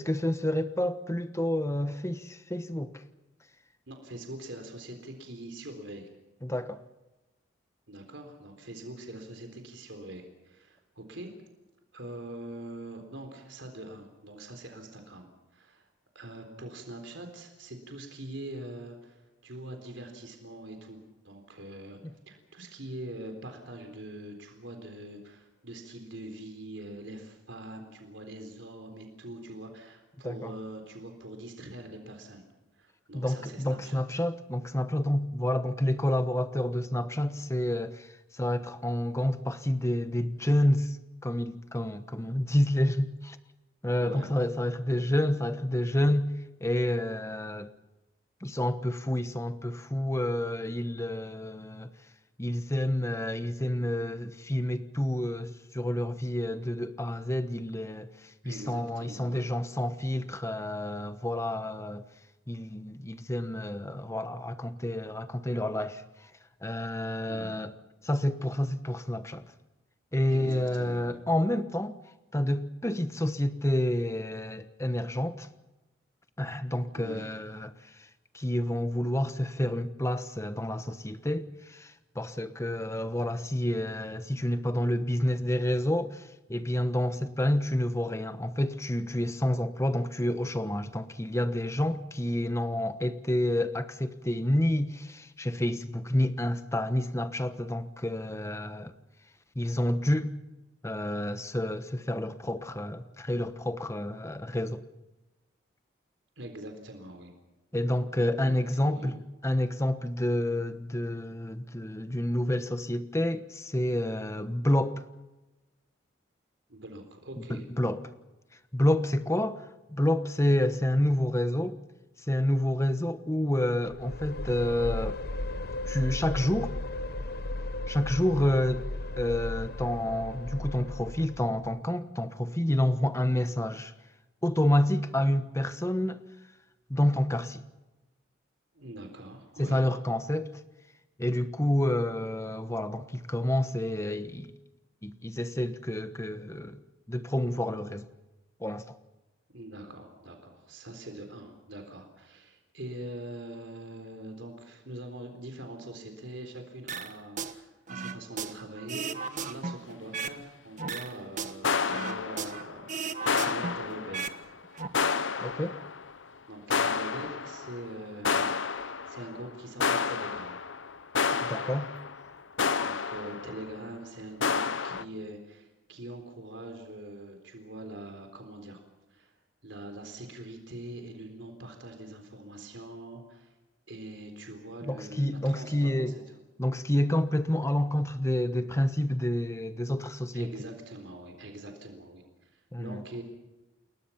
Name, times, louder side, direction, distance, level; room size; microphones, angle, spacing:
voice 1, 0.0-3.0 6.4-6.8 30.2-30.5 33.1-41.0 41.2-43.4 43.8-46.3 46.6-47.7 48.4-51.9 52.4-62.0 62.5-66.3 66.6-67.7 68.0-69.5 70.1-72.0 72.3-75.5 76.4-78.1 78.3-98.9 99.5-100.3 100.8-104.8 107.7-109.1 109.4-115.0 117.4-118.0 118.7-121.8 122.3-125.2 125.9-126.8 127.9-128.8 129.2-133.9 134.4-136.2 136.9-137.6 139.6-140.5 141.2-144.5 145.0-146.8 147.1-148.1 148.6-148.8 165.4-165.8 171.4-171.9 184.8-186.2 186.6-190.5 192.7-193.0, left 1 dB, 15° left, 1.1 m, -29 dB
voice 2, 3.9-6.1 7.9-11.3 11.9-15.9 16.1-22.0 22.3-32.5 32.8-34.2 44.0-44.3 58.4-59.4 67.3-67.5 70.3-71.2 76.9-77.3 106.4-107.3 108.4-108.6 108.9-109.2 116.7-117.7 138.7-139.9 149.5-164.3 166.5-170.6 172.8-178.8 179.1-179.3 179.6-183.5 183.9-186.2 190.3-193.2, right 1 dB, 80° right, 3.9 m, -43 dB
sound 1, 123.9-131.7, left 2 dB, 55° left, 1.0 m, -36 dB
sound 2, 156.9-157.5 157.9-160.4 160.8-162.6 162.9-164.4 164.6-164.9, right 5 dB, 40° right, 1.5 m, -35 dB
sound 3, 161.6-162.9 163.3-164.5 164.9-166.1 166.7-167.9 168.2-169.4 169.8-173.8 174.4-175.0, left 5 dB, 80° left, 0.8 m, -30 dB
29.5 x 21.5 x 5.8 m
head